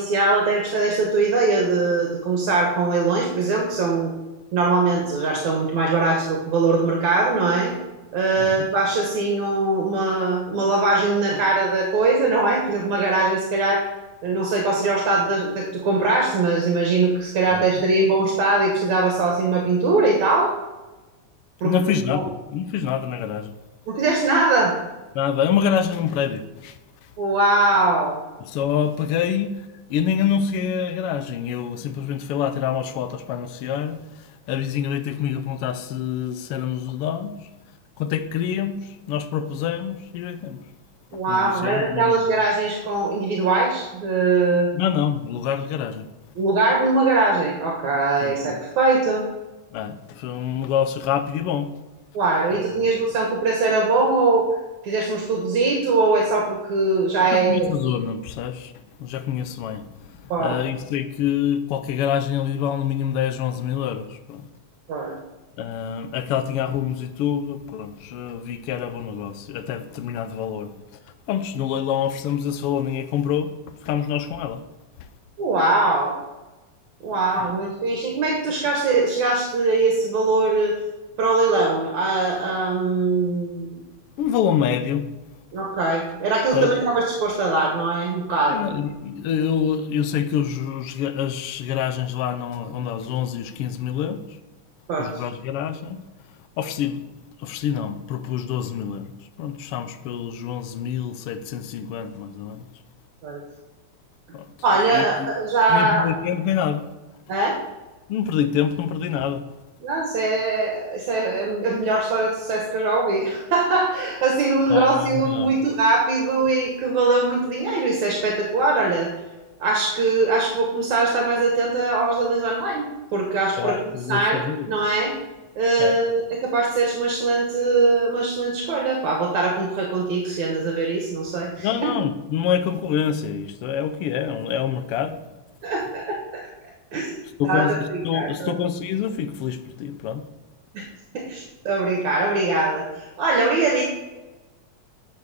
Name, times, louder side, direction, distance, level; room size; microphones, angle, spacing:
voice 1, 0.0-4.1 4.5-7.7 8.1-13.8 14.2-20.5 21.6-21.9 23.9-24.8 27.2-28.2 41.1-44.7 46.4-49.2 52.1-54.4 54.8-57.7 60.3-60.6 64.9-65.2 75.4-76.2 77.0-80.7 81.2-83.8 85.5-88.6 94.9-95.1 103.2-103.4 104.6-106.1 107.3-107.5 109.8-119.1 119.6-125.1 125.6-131.9 135.6-136.4 136.9-137.1 137.4-137.6 137.9-138.7 140.7-140.8 141.1-143.8, right 3 dB, 70° right, 2.7 m, -21 dB
voice 2, 8.4-8.7 17.5-17.7 21.6-23.5 25.1-26.8 28.4-34.0 34.5-37.3 38.0-40.6 41.3-42.3 44.7-46.1 48.2-48.6 49.7-51.7 52.8-52.9 57.2-58.7 59.0-59.8 60.2-64.5 65.6-70.7 71.3-73.5 73.8-74.6 77.4-77.5 84.2-85.1 86.5-86.7 88.5-94.2 95.0-96.0 96.6-97.0 97.4-99.1 99.4-102.6 104.3-104.4 104.9-105.3 105.7-106.9 108.1-109.4 114.7-115.5 123.6-124.7 125.8-126.0 131.6-135.2 137.4-140.2, left 9 dB, 90° left, 1.2 m, -26 dB
9.7 x 6.6 x 6.7 m
omnidirectional pair, 3.6 m